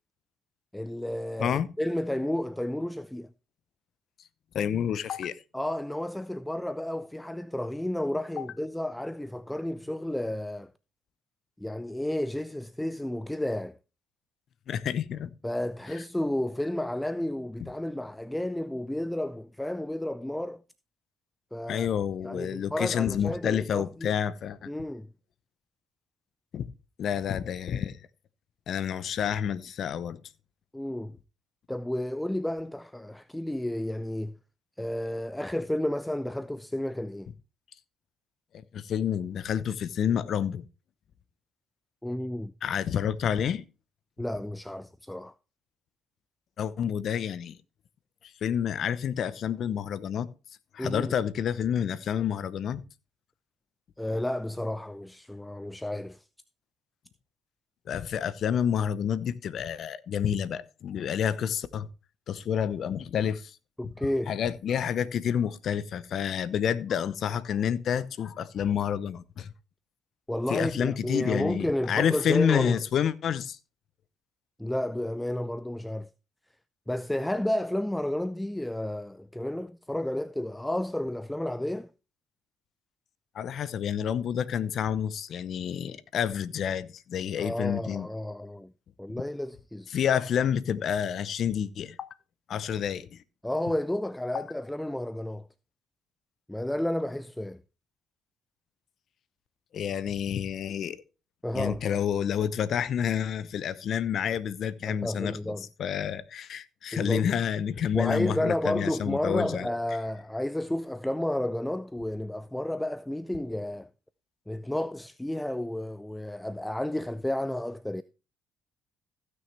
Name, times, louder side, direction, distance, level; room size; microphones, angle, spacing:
voice 1, 0.7-3.3 5.5-10.7 11.6-13.8 15.4-20.6 21.5-21.9 22.2-24.1 24.7-25.1 30.7-31.2 31.7-34.4 34.8-37.3 42.0-42.5 44.2-45.3 50.8-51.1 54.0-56.2 63.8-64.3 70.3-72.8 74.6-76.1 76.9-81.9 87.4-88.7 89.0-90.0 93.4-95.5 96.5-97.6 101.4-102.0 104.8-105.7 106.9-107.3 107.9-113.9 114.5-118.0, left 1 dB, 5° left, 0.4 m, -31 dB
voice 2, 4.5-5.4 8.4-8.5 14.7-15.3 21.7-24.7 26.5-26.7 27.0-28.0 28.7-30.2 38.7-40.6 42.6-43.7 46.6-47.6 48.4-50.3 50.7-52.8 57.9-61.9 62.3-63.6 64.3-69.5 70.5-73.6 83.3-88.1 89.9-92.1 92.5-93.2 94.3-94.4 99.7-101.0 101.5-105.5 105.8-109.7, left 8 dB, 60° left, 0.7 m, -29 dB
15.5 x 6.4 x 3.3 m
supercardioid pair, 75°, 0 cm